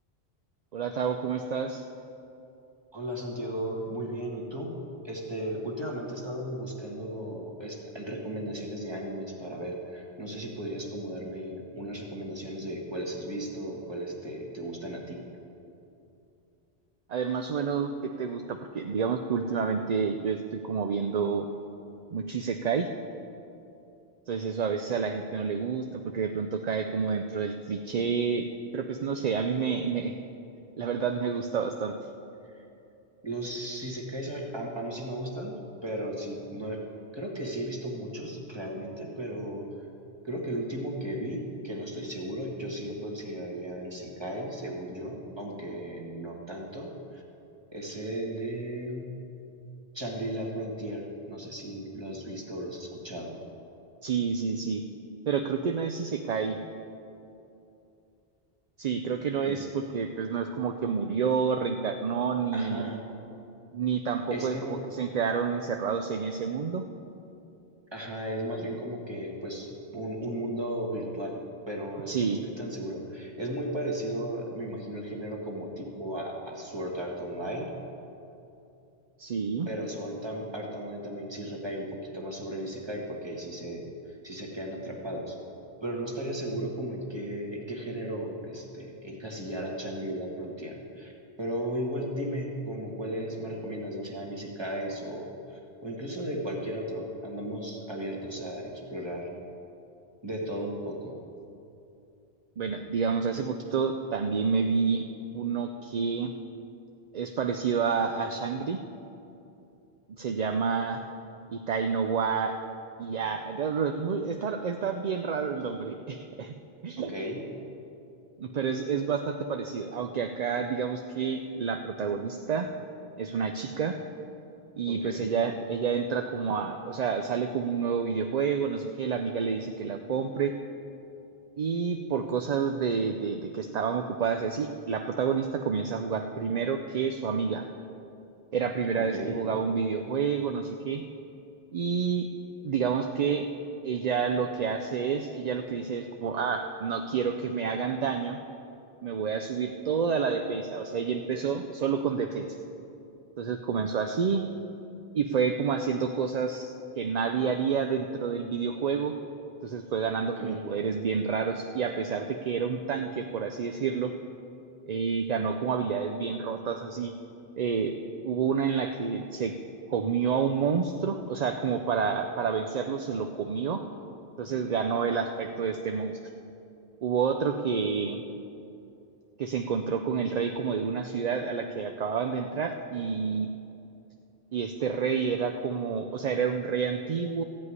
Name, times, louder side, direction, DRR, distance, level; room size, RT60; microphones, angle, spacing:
voice 1, 0.7-1.8 17.1-21.5 22.1-22.9 24.3-30.1 30.8-31.9 54.0-54.8 55.3-56.6 58.8-62.9 63.7-66.9 72.1-72.4 79.2-79.7 102.6-105.1 105.3-106.3 107.1-108.8 110.2-111.0 111.5-112.6 113.0-116.5 116.8-117.1 118.4-122.7 123.2-124.0 124.8-130.5 131.6-137.6 138.5-141.0 141.7-142.3 142.6-143.5 143.8-148.4 149.0-152.5 153.4-154.4 155.1-159.2 159.6-164.1 164.9-167.1 167.6-167.9 168.2-169.5 169.9-173.8 174.4-176.2 177.0-178.2 179.4-183.5 184.5-187.4, right 6 dB, 50° right, 5 dB, 0.6 m, -29 dB
voice 2, 2.9-4.7 5.0-15.2 32.5-32.6 33.2-35.6 35.8-36.8 37.1-39.7 40.2-47.2 47.7-49.1 49.9-53.4 59.4-59.6 62.5-63.0 64.3-64.9 67.9-71.4 71.7-77.7 79.7-85.4 85.8-91.1 91.4-99.3 100.2-101.2 117.0-117.4 124.9-125.3 139.0-139.4 160.4-160.7, right 1 dB, 25° right, -1 dB, 1.8 m, -35 dB
14.5 x 5.4 x 9.6 m, 2.7 s
omnidirectional pair, 1.0 m